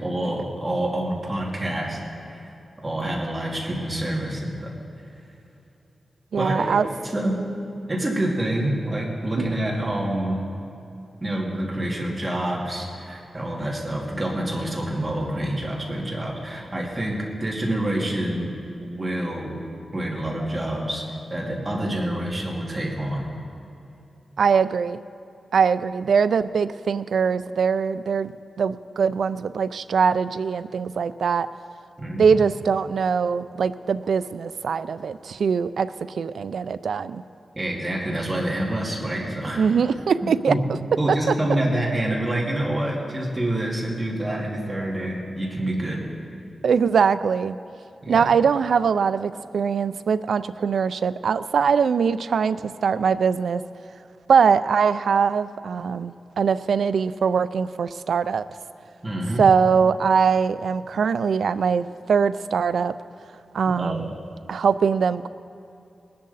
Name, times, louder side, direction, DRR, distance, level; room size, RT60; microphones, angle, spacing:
voice 1, 0.0-2.0 2.3-2.5 2.8-4.8 6.4-7.4 7.9-10.4 11.2-19.6 19.9-21.0 21.3-23.3 32.0-32.2 37.6-39.7 40.5-40.7 41.0-46.0 48.0-48.3 59.0-59.4 63.8-64.2, right 1 dB, 20° right, -2 dB, 2.1 m, -27 dB
voice 2, 6.3-6.9 24.4-25.0 25.5-28.3 28.6-31.5 32.2-37.2 39.5-40.5 41.3-41.4 46.6-47.6 48.1-53.6 54.3-58.4 59.4-62.9 63.5-64.1 64.5-65.3, right 6 dB, 80° right, 14 dB, 0.3 m, -22 dB
20.5 x 10.5 x 4.1 m, 2.7 s
wide cardioid pair, 150°, 0 cm